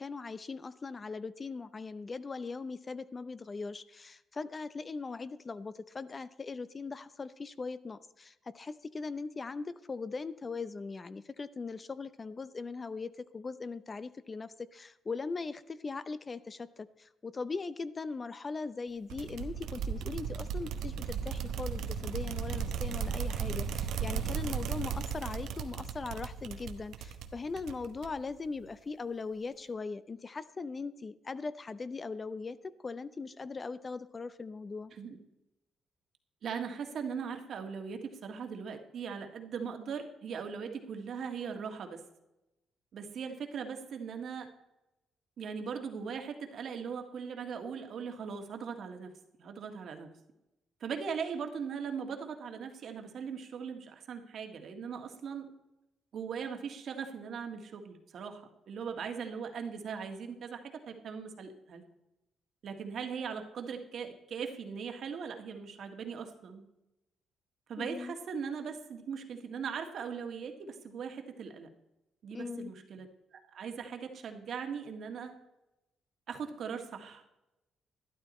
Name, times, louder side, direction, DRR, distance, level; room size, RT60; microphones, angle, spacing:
voice 1, 0.0-34.9 67.8-68.1 72.3-72.7, left 4 dB, 30° left, 15 dB, 0.5 m, -40 dB
sound 1, 19.1-28.3, right 7 dB, 85° right, 0.9 m, -36 dB
voice 2, 36.4-42.0 42.9-44.5 45.4-49.1 49.4-50.1 50.8-55.5 56.1-61.8 62.6-66.6 67.7-71.7 72.2-73.1 73.3-75.4 76.3-77.2, right 6 dB, 65° right, 4 dB, 1.7 m, -39 dB
12.5 x 11.0 x 4.3 m, 0.93 s
cardioid pair, 90°, 0 cm